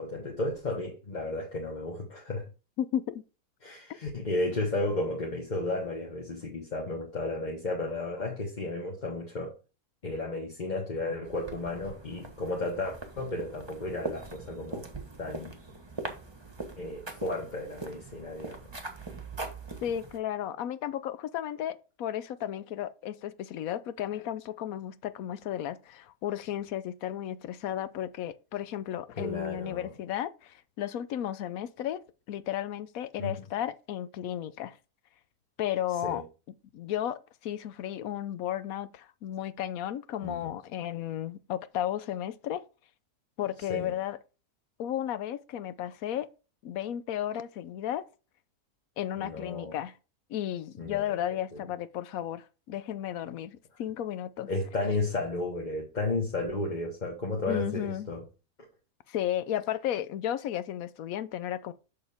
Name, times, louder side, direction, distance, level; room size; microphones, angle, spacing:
voice 1, 0.0-2.4 3.6-9.5 10.0-14.9 15.2-15.5 16.8-18.6 29.1-29.9 33.2-33.3 36.0-36.2 40.2-40.5 43.7-43.9 49.2-49.8 50.8-51.2 51.5-51.6 54.5-58.2, left 2 dB, 30° left, 1.3 m, -33 dB
voice 2, 2.8-3.2 19.8-32.0 32.3-34.8 35.6-36.2 36.7-42.6 43.4-44.2 44.8-46.3 46.6-48.0 49.0-49.9 50.3-54.5 57.5-58.1 59.1-61.7, left 11 dB, 75° left, 1.0 m, -34 dB
sound 1, 11.2-20.2, right 3 dB, 20° right, 1.1 m, -42 dB
6.7 x 6.5 x 3.5 m
omnidirectional pair, 1.6 m